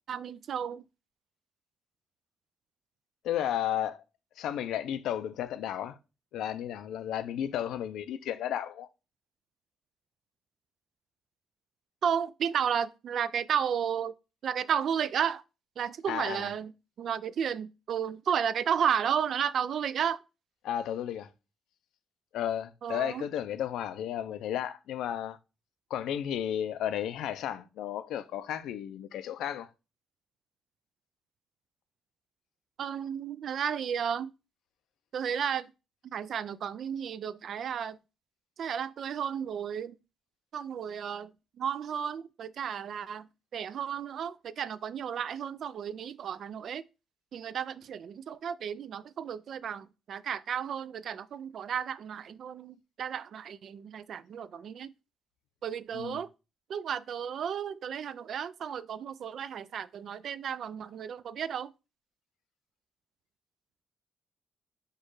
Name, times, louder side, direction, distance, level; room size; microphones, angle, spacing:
voice 1, 0.1-0.8 12.0-14.1 14.4-15.4 15.8-16.7 17.0-20.2 22.8-23.3 32.8-34.3 35.1-35.7 36.0-38.0 38.6-40.0 40.5-41.3 41.6-46.9 47.3-54.9 55.6-56.3 56.7-61.7, right 8 dB, 60° right, 0.3 m, -33 dB
voice 2, 3.2-4.0 4.4-6.0 6.3-8.9 16.1-16.5 20.6-21.3 22.3-25.4 25.9-29.7 55.9-56.2, left 10 dB, 85° left, 0.4 m, -33 dB
4.5 x 2.3 x 4.6 m
cardioid pair, 90°, 0 cm